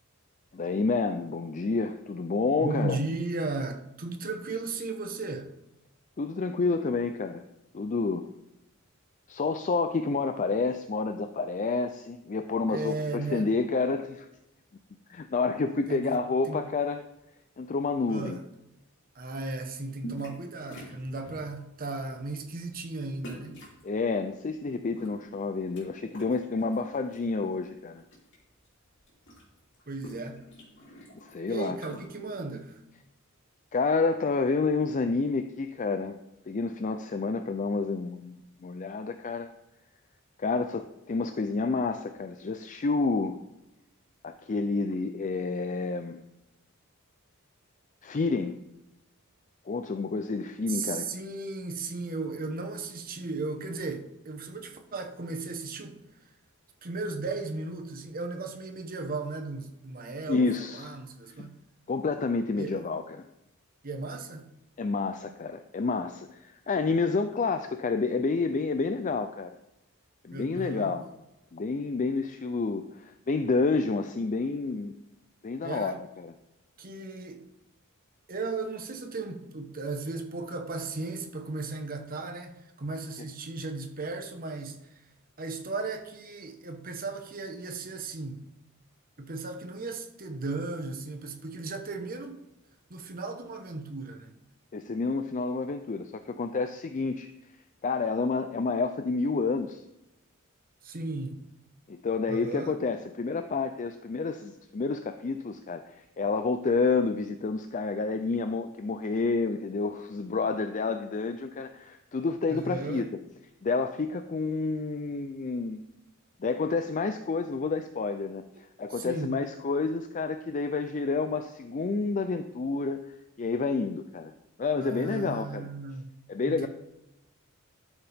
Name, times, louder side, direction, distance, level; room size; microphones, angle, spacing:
voice 1, 0.5-3.0 6.2-7.4 7.7-8.3 9.3-14.3 15.1-17.1 17.6-18.4 23.8-28.0 31.2-31.8 33.7-36.2 36.5-39.5 40.4-43.4 44.2-46.2 48.0-48.6 49.7-51.1 60.3-61.0 61.4-61.5 61.9-63.3 64.8-69.5 70.2-71.0 71.5-75.0 75.4-76.3 94.7-97.3 97.8-99.8 101.9-113.2 113.6-115.8 116.4-118.4 118.8-124.3 124.6-125.7 126.3-126.7, left 4 dB, 35° left, 0.4 m, -29 dB
voice 2, 2.6-5.5 12.7-13.5 15.9-16.6 18.1-18.4 19.1-23.6 29.9-30.5 31.5-32.8 50.7-56.0 56.8-61.6 62.6-62.7 63.8-64.5 70.3-71.0 75.6-76.0 76.8-77.5 78.3-84.8 85.4-88.4 89.2-92.4 92.9-94.3 100.8-101.4 102.3-102.7 112.5-113.1 118.9-119.3 124.8-126.1 126.5-126.7, right 3 dB, 40° right, 1.1 m, -36 dB
sound 1, 20.0-20.4 20.7-21.5 22.1-22.3 23.2-23.8 24.7-25.8 26.1-27.2 27.6-28.4 28.6-28.7 29.0-32.0, right 1 dB, 55° left, 3.2 m, -45 dB
12.5 x 7.2 x 3.5 m
head